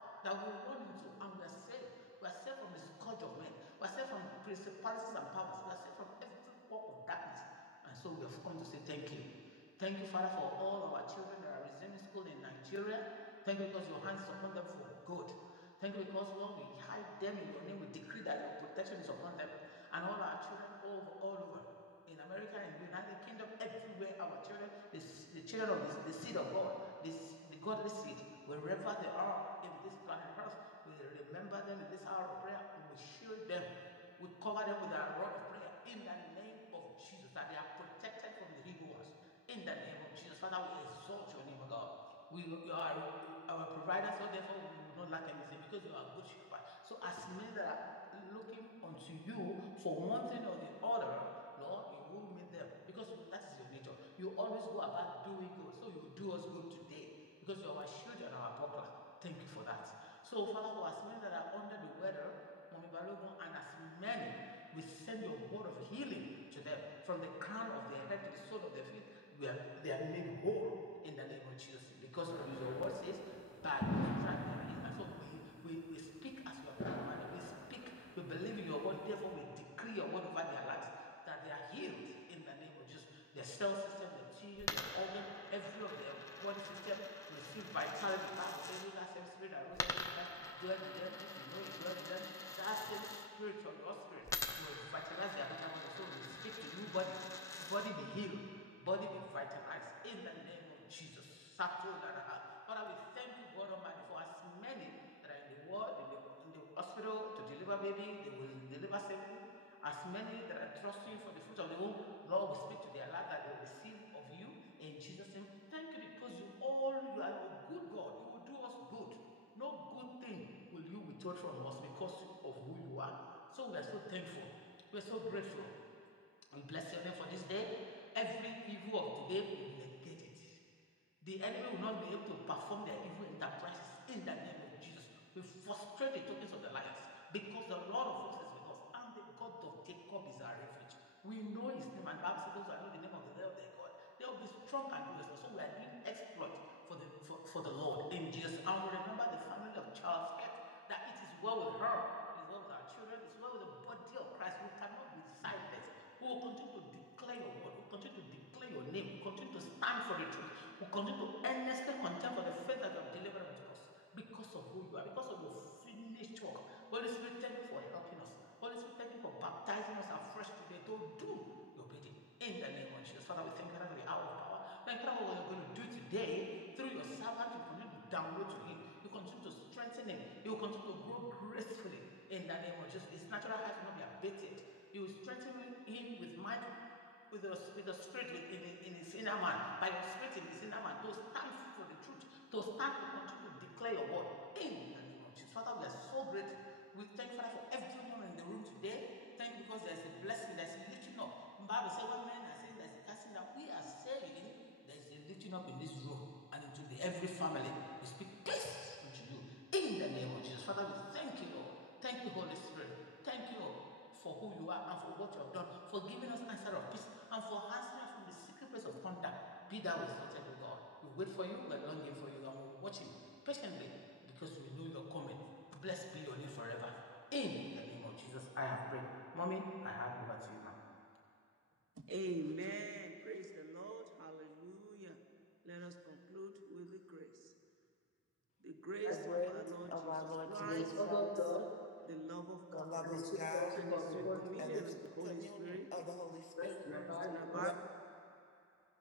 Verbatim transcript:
that we run into, and we are saved. We are saved from the scourge of men. We are saved from principalities and powers. We are saved from every work of darkness. And so we have come to say thank you. Thank you, Father, for all our children that are resuming school in Nigeria. Thank you because your hands is upon them for good. Thank you because, Lord, we hide them in your name. We decree that your protection is upon them. And all our children all, all over. In America, in the United Kingdom, everywhere, our children, the, the children of the, the seed of God, this, the godly seed, wherever they are in this planet Earth, we remember them in this hour of prayer, and we shield them. We cover them with our rod of prayer in the name of Jesus, that they are protected from the evil ones. In the name of Jesus, Father, we exalt your name, O God. We, you are our provider, so therefore we will not lack anything because you are a good shepherd. So as many that are looking unto you for one thing or the other, Lord, you will meet them because that is your nature. You always go about doing good, so you will do us good today because you are our shield and our buckler. Thank you for that. So, Father, for as many that are under the weather, Mommy Balogun, and as many, we send your word of healing to them from the crown of their head to the sole of their feet. We are, they are made whole in the name of Jesus because your word says, by your stripes they are healed. And so we, we, we speak as you have commanded. We speak, we believe in your word, therefore we decree your word over their lives, that they are healed in the name of Jesus. Their cell system, their tissue, their organ, every of their body system receive vitality. That same spirit that rose up in Christ, dwell in them. If you know it, dwell in them. That same spirit from your spirit will vitalize their body. So we speak to you, body. Body be healed. Body be vitalized in the name of Jesus. Father, we thank you, God Almighty, for as many that are in the world, in the, in the hospital to deliver baby, they will deliver safely. As many that are trusting for the fruit of the womb, Lord, we speak to their life that they will receive of you in Jesus' name. Thank you because you all you are a good God. You will do us good. No good thing will you withhold from us because of who you are. So we are so thankful. We are so grateful. We bless your name for this day. Every evil of today will negate it. The enemy will not be able to perform their evil enterprises in the name of Jesus. We frustrate the tokens of the liars because the Lord of hosts is with us. The God of Jacob is our refuge. We know his name, and Bible says those who know the name of the Lord their God, they will be strong and do us. So we are doing exploit for the for, for the Lord in Jesus. And we remember the family of Charles Head, that it is well with her, it is well with our children, it is well with the body of Christ. We cannot be silent. We will continue to declare your word, we will continue to declare your name, we will continue to stand for the truth, we will continue to earnestly contend for the faith that you have delivered unto us. Because of who you are, because of your finished work. Holy Spirit, thank you for helping us. Holy Spirit, thank you for baptizing us afresh today to do your bidding. In the name of Jesus. Father, we thank you for the hour of power. Thank you for what you're going to do today through your servant. You continue to download to him. You continue to strengthen him. You will continue to grow gracefully in the name of Jesus. His natural height will not be abated. You will strengthen him with might, with the, with the spirit in, in his inner man, by your spirit in his inner man, to stand for the truth, to stand to continue to declare your word in the name of Jesus. Father, we are so grateful. We thank you, Father, for everyone in the room today. Thank you because there's a blessing, there's a lifting up. The Bible says when men are saying there's a casting that we are saying, there's a lifting up in this room and into the, every family. We speak peace unto you in the name of Jesus. Father, we thank you, Lord. Thank you, Holy Spirit. Thank you, Lord, for who you are and for what you have done, for giving us answer of peace and for answering from the secret place of thunder. Be thou exalted, O God. We wait for you, we are longing for you, and we are watching patiently because we know you are coming. Blessed be your name forever. In the name of Jesus, I have prayed. Mommy, I hand over to you now. Amen. Praise the Lord. Hallelujah. Let us conclude with the grace. The grace the of, our of our Lord Jesus Christ, the love of God, the love of God, and the sweet communion of the Holy Spirit, of the Holy Spirit,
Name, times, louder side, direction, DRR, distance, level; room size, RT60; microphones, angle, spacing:
voice 1, 0.2-1.9 2.2-7.4 7.8-9.3 9.8-13.0 13.4-15.2 15.5-21.6 22.1-28.2 28.5-30.5 30.9-33.7 34.2-39.1 39.5-41.9 42.3-47.8 48.1-51.3 51.6-57.1 57.4-58.9 59.2-62.3 62.7-64.4 64.7-70.7 71.0-87.0 87.3-90.3 90.6-92.2 92.5-94.2 94.6-97.2 97.6-102.4 102.7-104.9 105.2-109.4 109.8-114.5 114.8-119.1 119.6-120.4 120.7-123.1 123.5-124.5 124.9-125.7 126.5-130.6 131.2-135.1 135.3-140.9 141.2-146.5 146.9-150.5 150.9-155.8 156.2-156.9 157.2-163.9 164.1-165.5 165.8-168.3 168.6-171.4 171.8-172.1 172.4-176.4 176.8-182.0 182.3-184.5 184.9-186.6 187.3-194.3 194.6-196.6 196.9-199.0 199.4-201.3 201.6-204.5 204.9-206.2 206.5-207.7 208.0-211.7 212.0-212.9 213.2-213.7 214.1-219.3 219.7-223.1 223.5-223.9 224.2-225.4 225.7-226.9 227.3-230.7 239.0-239.2 240.6-241.7 243.0-243.2 243.5-244.4 244.7-244.8 246.6-247.6, left 2 dB, 85° left, 1 dB, 1.9 m, -44 dB
sound 1, 72.3-79.3, left 1 dB, 70° left, 1.7 m, -45 dB
Coin (dropping), 84.6-88.9 89.7-93.3 94.3-97.9, left 3 dB, 15° left, 0.6 m, -47 dB
voice 2, 232.0-235.2 235.6-237.5 238.6-239.2 239.5-240.9 242.0-243.1 243.7-245.9 246.9-247.7, right 2 dB, 85° right, 7 dB, 1.1 m, -46 dB
voice 3, 239.1-240.7 241.0-241.3 242.7-243.8 244.6-244.8 245.2-246.8 247.5-247.7, left 3 dB, 40° left, 6 dB, 1.0 m, -44 dB
15.5 x 14.5 x 5.7 m, 2.4 s
head